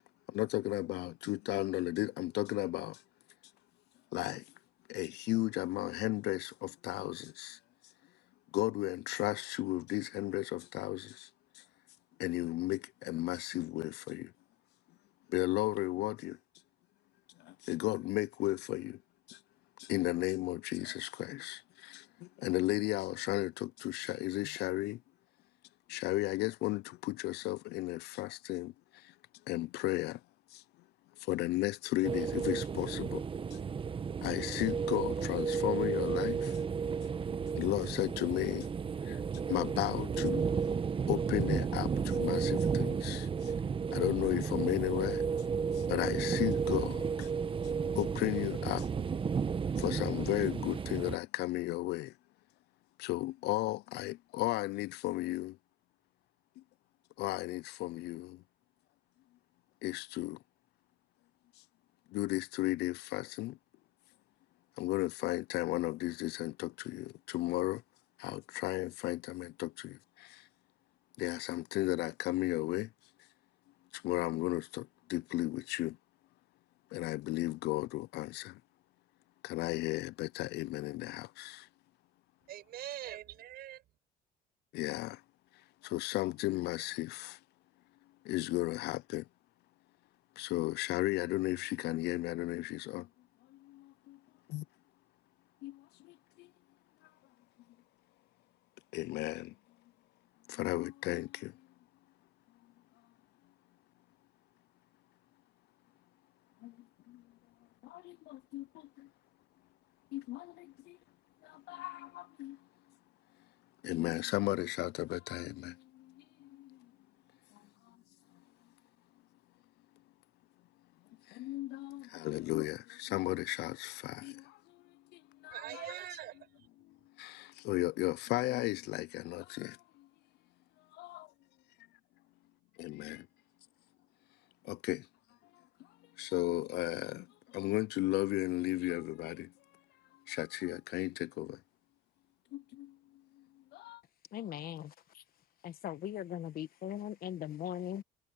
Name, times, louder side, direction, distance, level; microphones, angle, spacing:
voice 1, 0.3-3.0 4.1-4.4 4.9-7.6 8.5-11.3 11.5-11.6 12.2-14.3 15.3-16.4 17.4-19.0 19.3-19.4 19.8-25.0 25.9-29.1 29.5-30.2 30.5-30.6 31.2-33.2 33.5-33.6 34.2-36.6 37.6-38.7 39.0-39.2 39.5-40.5 41.1-43.5 43.9-45.2 45.7-47.3 47.9-48.9 49.8-52.1 53.0-55.6 56.6-56.7 57.2-58.4 59.8-60.4 62.1-63.6 64.8-67.8 68.2-70.5 71.2-72.9 73.9-76.0 76.9-78.6 79.4-81.7 84.7-85.2 85.8-87.4 88.2-89.3 90.4-93.1 93.5-94.2 94.5-94.6 95.6-96.5 98.9-99.5 100.5-101.6 106.6-106.8 107.1-107.2 107.8-109.1 110.1-111.0 111.4-112.6 113.8-116.8 121.3-124.6 125.1-125.8 126.9-130.1 130.9-131.3 132.8-133.2 134.6-135.1 136.2-139.5 140.3-141.6 142.5-143.0 143.7-144.0, left 18 dB, 75° left, 0.4 m, -35 dB
sound 1, 32.0-51.2, right 6 dB, 30° right, 1.2 m, -33 dB
voice 2, 82.5-83.8 125.5-126.3, right 12 dB, 70° right, 5.5 m, -43 dB
voice 3, 144.3-145.2 145.6-148.0, left 11 dB, 60° left, 1.2 m, -40 dB
cardioid pair, 110°, 17 cm